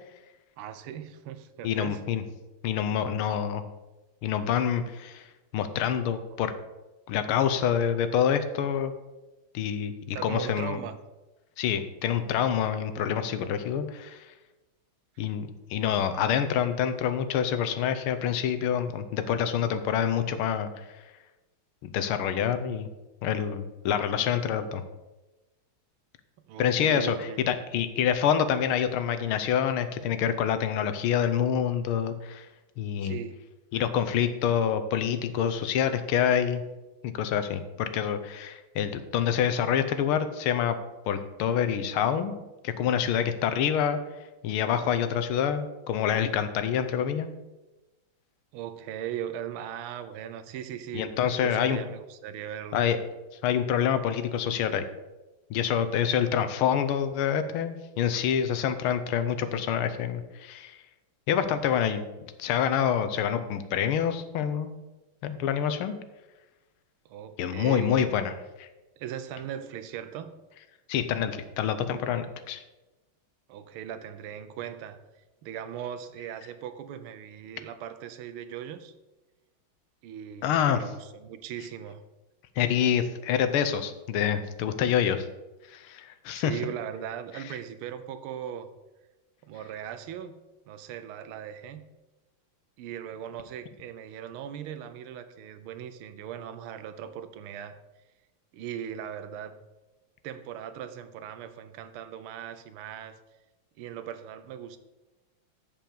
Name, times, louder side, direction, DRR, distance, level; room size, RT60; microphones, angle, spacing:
voice 1, 0.6-2.0 6.1-6.2 10.1-11.0 26.5-27.4 33.0-33.4 48.5-52.8 67.0-68.1 69.0-70.3 73.5-75.0 75.4-78.9 80.0-82.0 86.3-88.7 89.4-90.3 90.7-91.8 92.8-97.8 98.5-99.6 100.2-103.2 103.8-104.8, right 9 dB, 85° right, 11 dB, 1.6 m, -39 dB
voice 2, 1.6-2.2 2.6-3.6 4.2-5.3 5.5-6.5 7.1-8.9 9.5-10.8 11.6-14.3 15.2-20.9 21.8-22.9 23.2-24.8 26.6-32.5 32.8-33.2 33.7-36.6 37.0-40.8 41.1-42.3 42.6-44.0 44.4-47.3 50.9-51.8 52.7-53.0 53.4-54.8 55.5-60.8 61.3-62.0 62.4-64.8 65.2-66.0 67.4-68.3 68.6-68.7 70.9-72.6 80.4-80.8 82.6-85.3 85.7-86.5, left 8 dB, 90° left, 10 dB, 1.6 m, -27 dB
7.6 x 5.3 x 7.1 m, 1.1 s
omnidirectional pair, 2.3 m